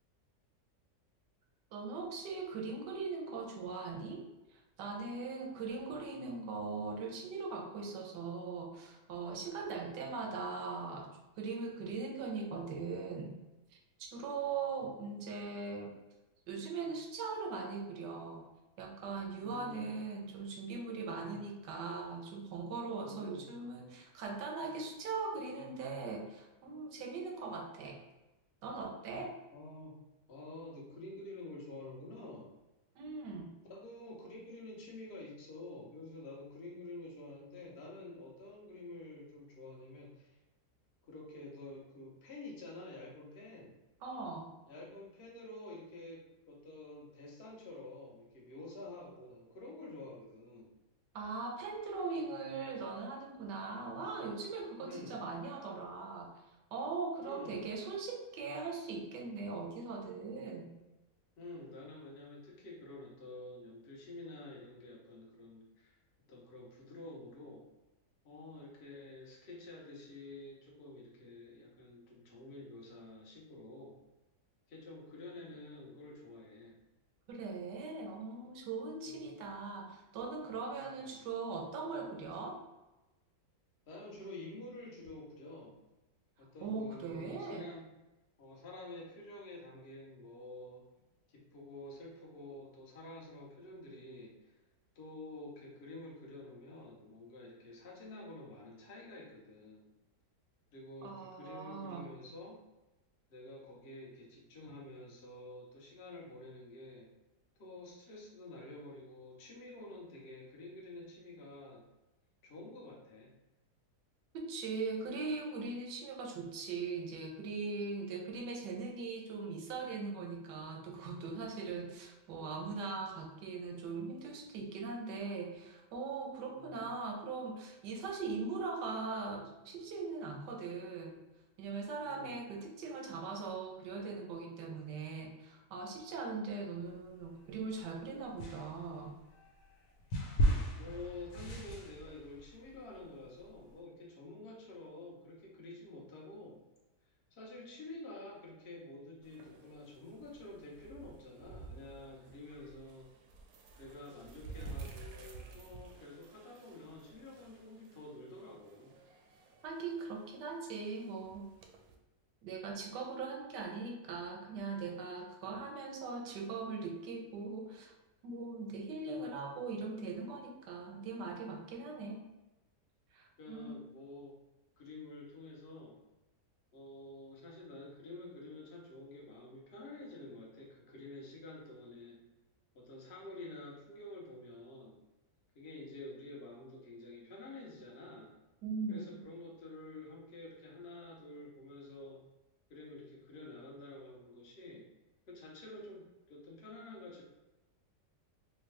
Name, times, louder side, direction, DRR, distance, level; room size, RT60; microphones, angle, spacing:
voice 1, 1.7-4.2 4.5-11.1 11.4-13.3 14.0-15.9 16.5-18.4 18.8-28.0 28.6-29.3 33.0-33.5 44.0-44.5 51.1-56.3 56.7-60.7 77.3-82.6 86.6-87.7 101.0-102.1 114.3-131.2 131.6-139.1 159.6-161.5 162.4-167.9 168.2-172.2 173.1-173.7 188.6-189.2, right 4 dB, 85° right, 1 dB, 1.3 m, -40 dB
voice 2, 19.4-20.0 21.2-21.4 23.0-23.5 29.5-30.0 30.3-32.5 33.7-40.4 41.0-43.8 44.7-46.2 46.5-50.7 54.8-55.2 57.2-57.7 61.4-66.0 66.3-67.6 68.2-74.0 74.7-76.8 79.0-79.3 81.0-81.2 83.9-85.8 86.4-87.8 88.4-90.8 91.3-94.6 94.9-99.8 100.7-102.6 103.3-107.1 107.6-111.9 112.4-113.3 126.5-127.0 132.0-132.4 140.7-146.6 147.3-153.1 153.8-158.9 165.4-165.8 173.4-174.4 174.8-176.0 176.7-182.2 182.7-185.0 185.5-188.3 188.9-192.2 192.7-194.9 195.3-197.2, left 2 dB, 45° left, -3 dB, 1.0 m, -49 dB
sound 1, 137.0-137.8 138.4-143.7, equal, 85° left, 1.4 m, -36 dB
sound 2, 149.2-162.0, right 3 dB, 70° right, 1.0 m, -52 dB
4.2 x 2.3 x 3.2 m, 1.0 s
omnidirectional pair, 1.8 m